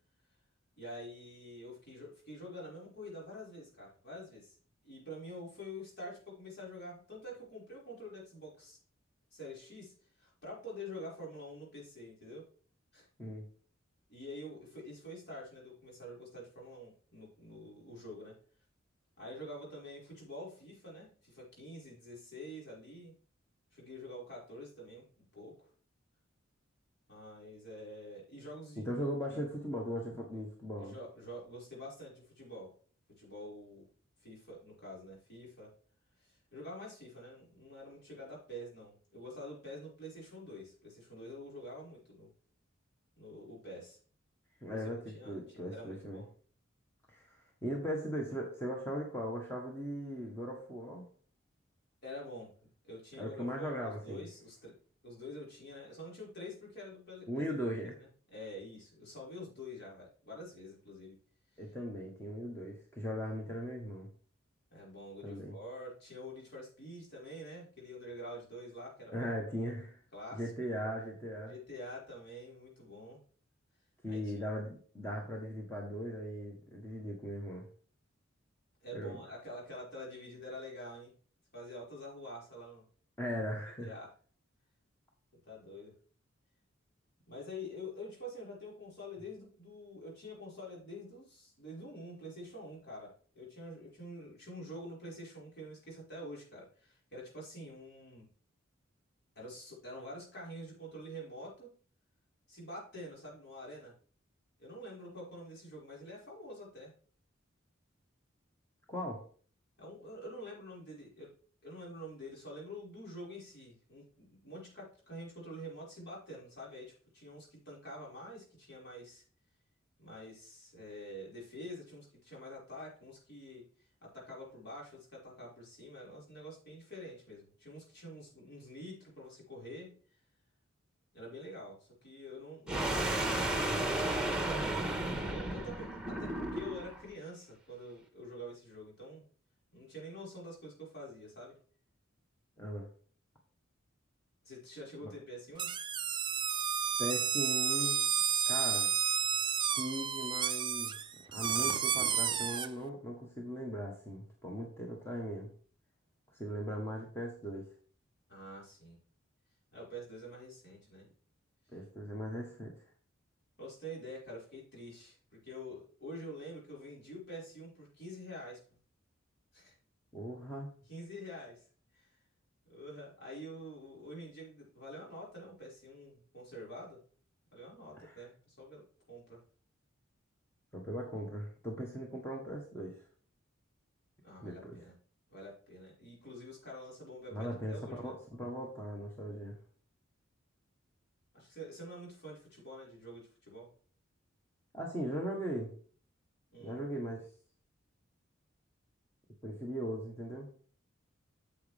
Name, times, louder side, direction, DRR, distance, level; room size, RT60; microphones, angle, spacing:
voice 1, 0.8-4.6 4.8-8.8 9.3-12.5 12.9-13.1 14.1-18.4 19.2-23.1 23.7-25.7 27.1-28.9 29.3-29.4 30.8-32.7 33.2-33.9 34.2-35.7 36.2-42.3 43.2-44.0 44.7-46.3 52.0-52.5 52.9-54.7 55.0-57.5 58.0-61.2 61.5-61.6 64.7-69.2 69.6-69.8 70.1-70.4 71.5-73.2 74.1-74.3 78.8-81.1 81.5-82.9 83.8-84.1 85.5-86.0 87.3-98.3 99.4-101.7 102.5-103.9 104.6-106.9 109.8-111.3 111.6-119.2 120.0-130.0 131.1-134.7 135.3-139.2 139.7-141.5 144.4-145.7 158.3-159.0 159.7-161.1 163.6-168.6 169.5-169.8 170.9-171.7 171.9-172.2 172.7-177.0 177.5-179.4 184.2-185.0 185.3-188.1 191.3-193.7 196.5-196.8, equal, 55° left, -5 dB, 5.3 m, -47 dB
voice 2, 28.8-30.9 44.6-46.2 47.1-51.1 53.2-54.2 57.3-58.0 61.6-64.1 65.2-65.6 69.1-70.0 70.3-71.5 74.0-77.7 78.9-79.2 83.2-83.9 108.9-109.2 142.6-142.9 145.0-145.1 147.0-148.0 148.5-149.0 149.7-151.0 151.3-155.5 156.3-157.7 161.7-162.7 170.1-170.7 178.0-178.2 180.7-183.0 184.4-184.8 187.3-189.6 194.7-195.8 196.6-197.3 199.4-200.5, equal, 10° left, 0 dB, 1.4 m, -39 dB
sound 1, 132.7-137.0, right 1 dB, 5° right, 1.4 m, -33 dB
sound 2, 145.6-152.7, right 8 dB, 25° right, 0.4 m, -31 dB
9.4 x 7.4 x 3.5 m, 0.44 s
head